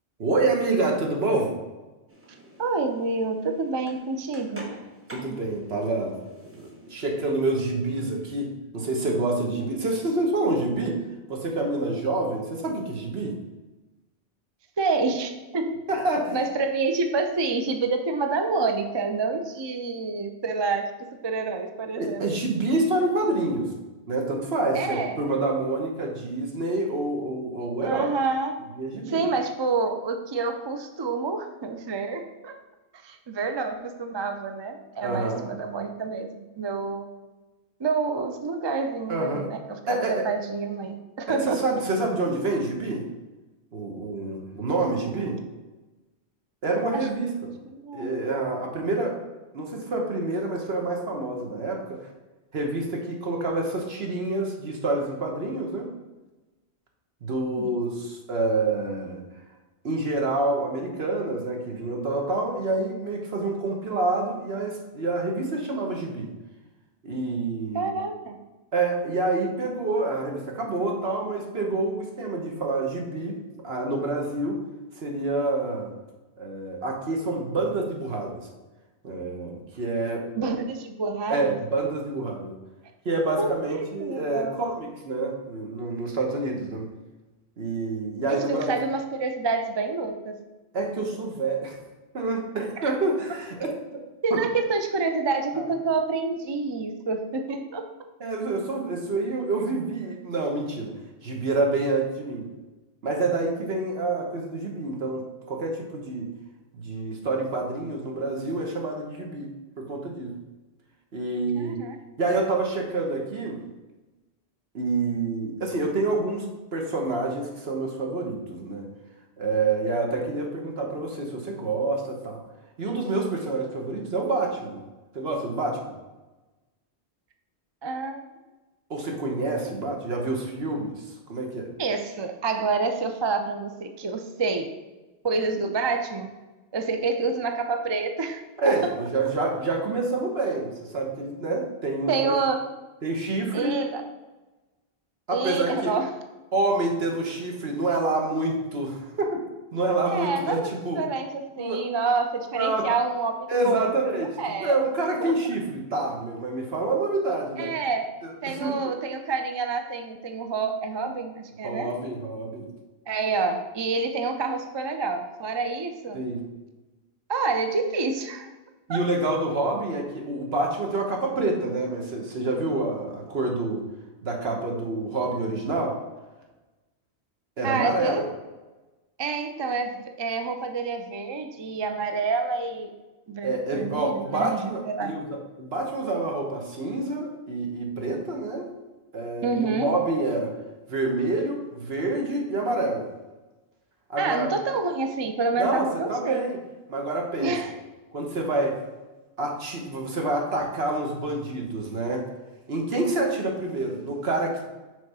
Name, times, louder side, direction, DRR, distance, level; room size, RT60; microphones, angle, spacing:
voice 1, 0.2-1.5 5.1-6.2 6.5-11.0 11.3-13.4 15.9-16.4 22.0-23.7 24.1-28.1 28.8-29.3 35.0-35.4 39.1-39.4 39.9-40.3 41.3-43.1 43.7-45.4 46.6-47.5 47.9-49.2 49.5-52.1 52.5-55.9 57.2-59.2 59.8-66.3 67.0-67.9 68.7-74.6 74.9-75.9 76.4-78.5 79.0-80.2 81.3-82.6 83.0-86.9 87.6-88.8 90.7-91.8 92.1-93.7 94.3-94.4 95.5-95.7 98.2-100.9 101.2-102.5 103.0-106.3 106.7-109.5 109.8-110.4 111.1-111.8 112.2-113.6 114.7-118.9 119.4-122.4 122.8-124.8 125.1-126.0 128.9-131.7 138.6-142.4 143.0-143.8 145.3-145.9 146.5-149.4 149.7-151.0 151.6-151.8 152.5-152.9 153.5-154.3 154.6-157.7 158.2-158.8 161.6-162.7 166.1-166.4 168.9-173.8 174.2-176.0 177.6-178.2 183.4-188.7 189.1-190.5 190.9-193.1 194.1-194.5 195.6-196.6 196.9-197.5 198.1-198.8 199.4-202.2 202.7-204.7, right 2 dB, 70° right, 1 dB, 1.4 m, -27 dB
sound 1, 2.1-8.3, equal, 15° right, 0.9 m, -47 dB
voice 2, 2.6-4.7 9.6-9.9 14.8-15.8 16.3-20.9 21.2-22.2 24.7-25.2 27.8-28.5 29.1-32.6 33.0-37.0 37.8-41.6 45.1-45.4 46.7-47.0 47.8-48.1 57.3-57.7 67.7-68.4 80.4-81.6 83.4-84.6 88.3-90.3 92.8-92.9 94.2-97.8 111.5-112.0 127.8-128.2 131.8-134.7 135.2-136.3 136.7-138.9 142.1-142.7 143.5-144.0 145.3-146.1 150.1-154.8 155.2-155.3 157.6-158.1 158.4-161.9 163.1-166.2 167.3-168.5 168.9-169.0 177.6-178.2 179.2-182.9 183.3-185.1 189.4-189.9 194.2-196.4 197.4-197.7, right 4 dB, 35° right, 6 dB, 0.4 m, -28 dB
6.2 x 3.7 x 5.5 m, 1.1 s
omnidirectional pair, 1.1 m